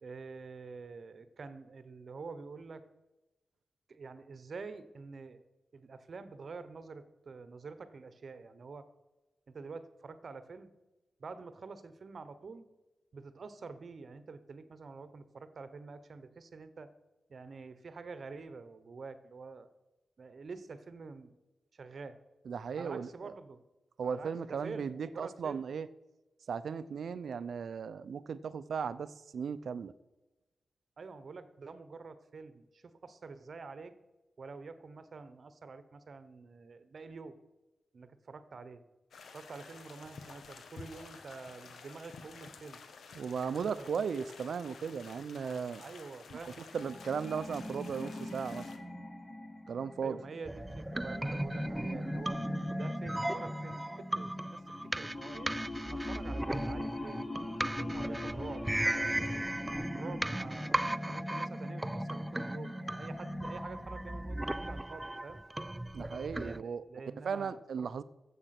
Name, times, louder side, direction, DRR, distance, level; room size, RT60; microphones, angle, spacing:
voice 1, 0.0-2.8 3.9-5.5 5.7-8.9 9.5-10.7 11.2-12.7 13.1-16.9 17.3-19.7 20.2-21.3 21.7-22.2 22.8-23.6 24.0-25.7 31.0-33.9 34.4-37.4 37.9-38.8 39.3-42.8 43.7-44.2 45.8-46.5 50.0-55.5 55.8-57.2 57.8-59.1 59.9-65.4 66.1-67.9, right 4 dB, 55° right, 12 dB, 1.0 m, -47 dB
voice 2, 22.5-23.3 24.0-25.9 26.5-29.9 43.1-45.8 46.6-48.7 49.7-50.2 65.9-66.8 67.2-68.0, right 6 dB, 75° right, 15 dB, 0.6 m, -36 dB
sound 1, 39.1-48.8, left 5 dB, 85° left, 1.4 m, -52 dB
sound 2, 46.8-64.7, left 1 dB, 15° left, 1.4 m, -40 dB
sound 3, 50.4-66.6, right 1 dB, 15° right, 0.3 m, -37 dB
15.0 x 7.4 x 6.0 m, 1.1 s
wide cardioid pair, 105°, 0 cm